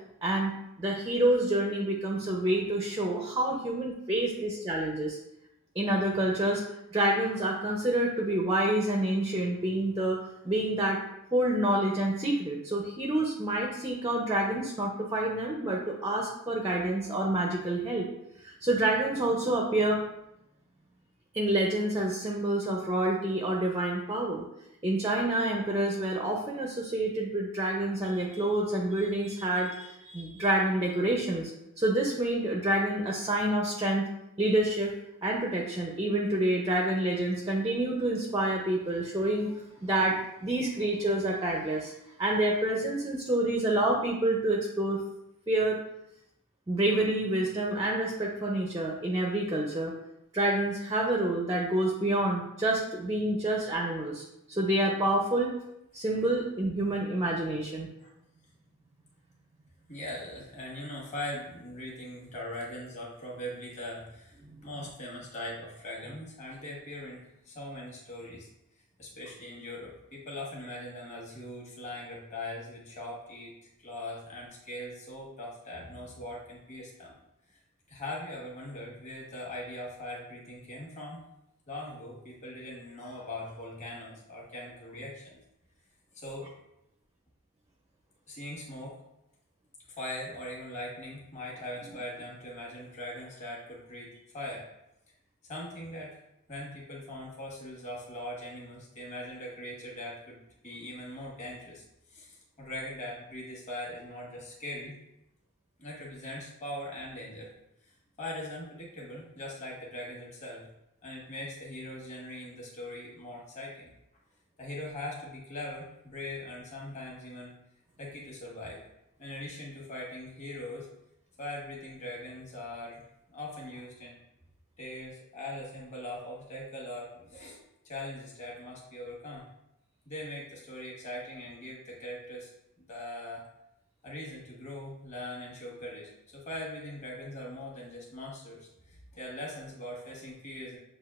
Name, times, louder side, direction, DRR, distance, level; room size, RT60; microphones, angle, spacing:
voice 1, 0.2-5.2 5.8-6.6 6.9-10.2 10.4-11.0 11.3-18.1 18.4-20.0 21.3-24.5 24.8-31.5 31.8-34.1 34.4-34.9 35.2-39.5 39.8-41.9 42.2-45.0 45.5-45.8 46.7-49.9 50.3-55.5 55.9-57.9 64.4-64.5, right 1 dB, 15° right, 0 dB, 0.5 m, -28 dB
voice 2, 59.9-64.3 64.6-68.5 69.0-73.5 73.8-77.1 77.9-81.2 81.7-85.4 86.1-86.5 88.3-89.0 90.0-94.6 95.5-96.2 96.5-100.4 100.6-105.0 105.8-107.5 107.8-107.9 108.2-110.7 111.0-113.9 114.6-117.5 118.0-118.8 119.2-120.9 121.4-123.0 123.3-124.2 124.8-129.4 130.0-132.5 132.9-133.5 134.0-140.8, left 1 dB, 30° left, -3 dB, 1.2 m, -41 dB
7.5 x 2.6 x 2.4 m, 0.83 s
head